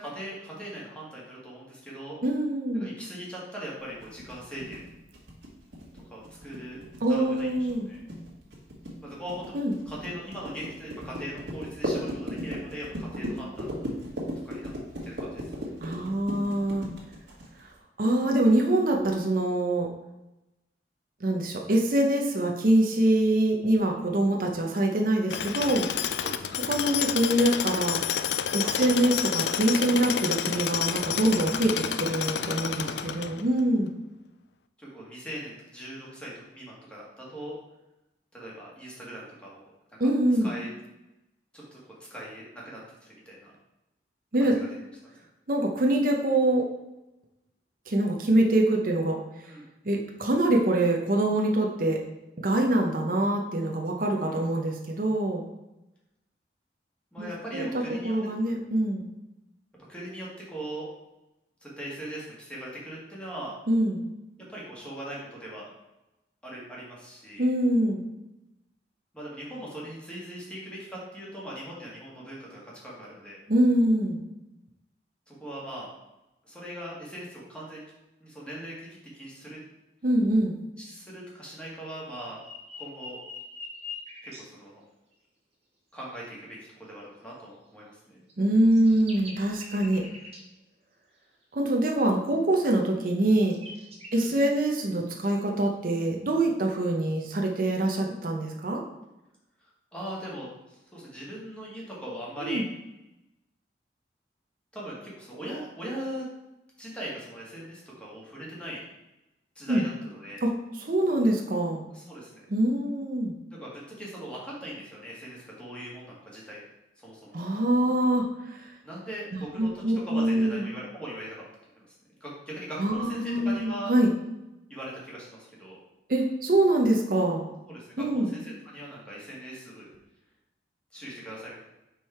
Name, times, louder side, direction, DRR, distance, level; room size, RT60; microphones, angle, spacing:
voice 1, 0.0-2.2 2.7-4.8 6.1-6.8 7.1-8.0 9.0-9.5 9.9-13.7 14.5-14.7 15.0-15.6 26.2-26.6 28.6-28.9 32.7-33.3 34.8-37.6 38.3-39.6 39.9-40.1 40.4-40.7 41.5-41.8 42.1-43.5 44.4-44.5 49.4-49.7 54.0-54.4 57.1-58.2 59.9-60.9 61.6-63.5 64.5-65.7 66.4-67.5 69.1-73.4 75.3-75.9 76.4-77.8 78.2-79.6 80.8-82.4 82.8-83.2 84.2-84.8 85.9-88.2 94.1-94.4 99.9-102.6 104.7-106.3 106.8-108.8 109.6-110.5 111.1-111.2 111.9-112.5 113.5-116.6 117.0-117.4 118.8-121.4 121.9-122.0 122.2-123.9 124.7-125.8 127.7-129.9 130.9-131.5, right 1 dB, 5° left, -5 dB, 1.7 m, -40 dB
voice 2, 2.2-2.9 7.0-7.9 9.5-9.7 15.8-16.9 17.6-17.7 18.0-19.9 21.2-25.9 26.7-28.0 28.5-33.9 40.0-40.5 44.3-44.6 45.5-46.6 47.9-49.2 49.8-52.0 52.4-55.5 57.2-59.1 63.7-64.0 67.4-68.1 73.5-74.2 80.0-80.6 88.4-90.0 91.5-93.6 94.1-98.8 102.4-102.6 109.7-109.8 110.4-110.5 110.8-111.9 112.5-113.3 117.3-118.8 119.3-120.6 122.8-124.1 126.1-127.5 128.0-128.3, right 1 dB, 50° right, 1 dB, 0.7 m, -24 dB
sound 1, 4.0-17.7, equal, 75° right, 1.6 m, -36 dB
Tools, 25.3-33.6, left 8 dB, 70° left, 0.4 m, -29 dB
sound 2, 81.9-84.4 88.3-88.4 88.7-90.4 92.9-93.1 93.5-94.3, left 3 dB, 35° right, 1.3 m, -42 dB
5.3 x 4.7 x 4.3 m, 0.96 s
head